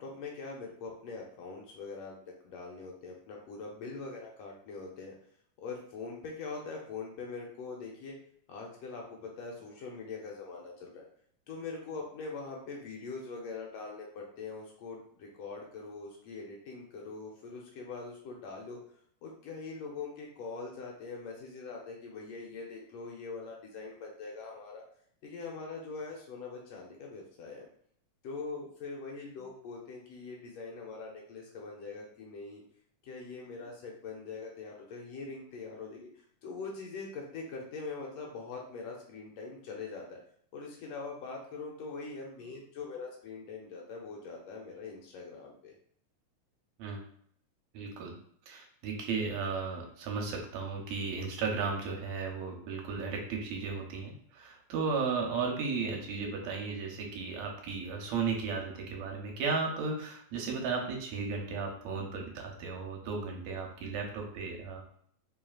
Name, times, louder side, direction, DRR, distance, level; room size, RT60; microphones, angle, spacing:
voice 1, 0.0-2.1 2.4-5.1 5.6-8.2 8.5-11.0 11.5-18.8 19.2-24.8 25.2-27.7 28.2-32.6 33.0-36.1 36.4-40.2 40.5-45.7, left 4 dB, 75° left, -1 dB, 1.5 m, -42 dB
voice 2, 47.7-48.2 48.5-64.8, right 5 dB, 75° right, 1 dB, 1.8 m, -35 dB
4.6 x 3.1 x 2.3 m, 0.63 s
omnidirectional pair, 3.5 m